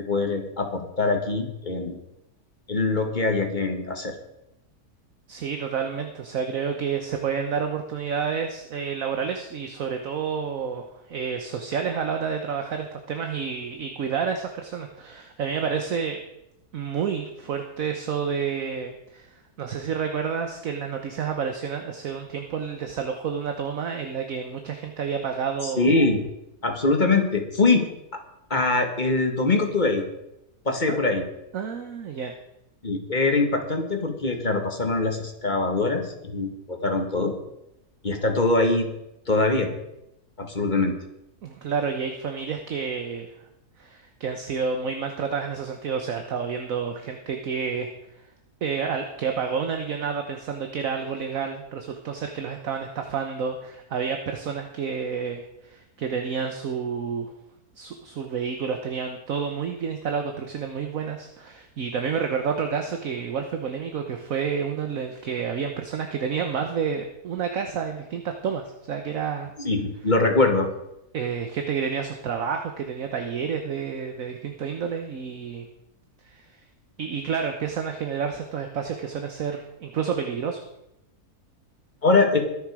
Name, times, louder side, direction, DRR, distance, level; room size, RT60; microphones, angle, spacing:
voice 1, 0.0-2.0 2.7-4.1 25.6-26.2 26.6-28.2 28.5-30.1 30.7-31.3 32.8-37.3 38.0-38.9 39.3-39.7 40.4-41.0 69.6-70.7 82.0-82.4, left 3 dB, 30° left, 4 dB, 1.7 m, -23 dB
voice 2, 5.3-16.2 16.7-19.3 19.6-25.9 30.9-31.0 31.5-32.3 41.4-43.3 43.8-48.2 48.6-57.3 57.8-69.5 71.1-75.7 76.2-76.6 77.0-80.6, right 6 dB, 60° right, 5 dB, 1.4 m, -29 dB
21.5 x 7.2 x 4.9 m, 0.87 s
omnidirectional pair, 1.7 m